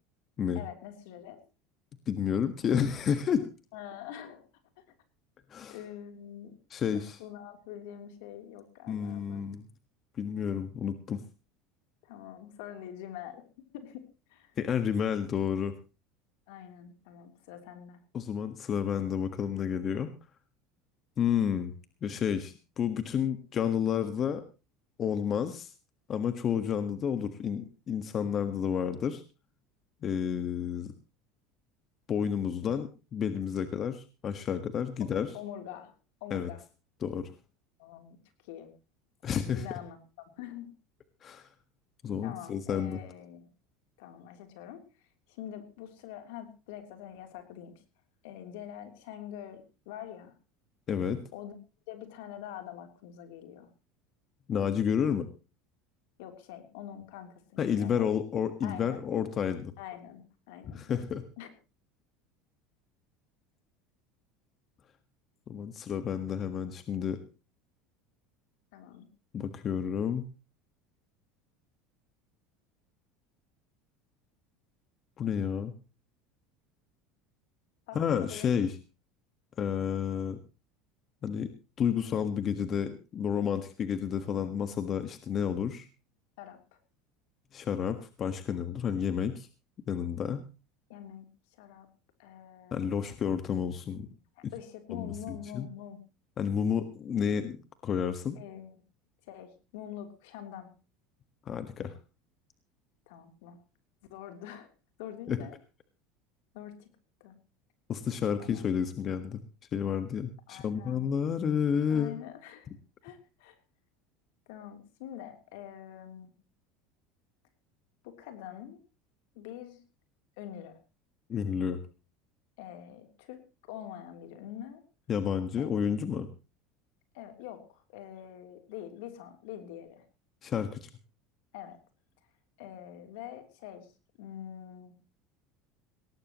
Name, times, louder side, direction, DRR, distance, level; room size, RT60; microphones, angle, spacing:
voice 1, 0.5-1.4 3.7-4.5 4.8-4.9 5.7-6.6 6.9-9.4 12.0-13.4 13.7-14.5 16.5-18.0 35.0-35.1 35.3-35.9 36.2-36.6 37.8-38.2 38.4-38.7 39.2-40.7 42.2-43.5 44.0-44.8 45.3-47.8 48.2-50.3 51.3-51.5 51.9-53.7 56.2-58.1 58.6-59.0 59.8-61.1 61.4-61.5 68.7-69.1 77.9-78.5 86.4-86.6 90.9-91.9 92.2-92.9 94.4-96.0 98.3-98.7 99.3-100.7 103.1-103.6 104.1-104.7 105.0-105.5 106.5-106.9 107.2-107.4 108.4-108.7 110.5-111.1 111.9-112.7 113.0-113.6 114.5-116.3 118.0-118.8 119.3-119.8 120.4-120.8 122.6-124.8 125.6-125.7 127.1-130.0 131.5-131.8 132.6-133.9 134.2-134.9, left 10 dB, 75° left, 6 dB, 3.3 m, -45 dB
voice 2, 2.1-3.5 5.5-5.8 6.7-7.2 8.9-9.7 10.2-11.2 14.6-15.7 18.1-20.1 21.2-21.7 22.0-24.4 25.0-25.7 26.1-29.2 30.0-30.9 32.1-35.3 36.3-36.5 37.0-37.3 39.2-39.7 41.2-41.5 42.0-43.0 50.9-51.2 54.5-55.3 57.6-59.7 60.7-61.2 65.5-67.2 69.3-70.2 75.2-75.7 77.9-78.8 79.6-80.4 81.2-81.5 81.8-85.9 87.5-89.5 89.9-90.4 92.7-94.1 94.4-94.5 94.9-95.7 96.4-97.6 97.8-98.4 101.4-101.9 105.3-105.4 107.9-109.4 109.7-112.2 121.3-121.8 125.1-126.3 130.4-130.9, left 8 dB, 40° left, 9 dB, 1.5 m, -30 dB
18.5 x 18.0 x 3.0 m, 0.32 s
hypercardioid pair, 95°, 0 cm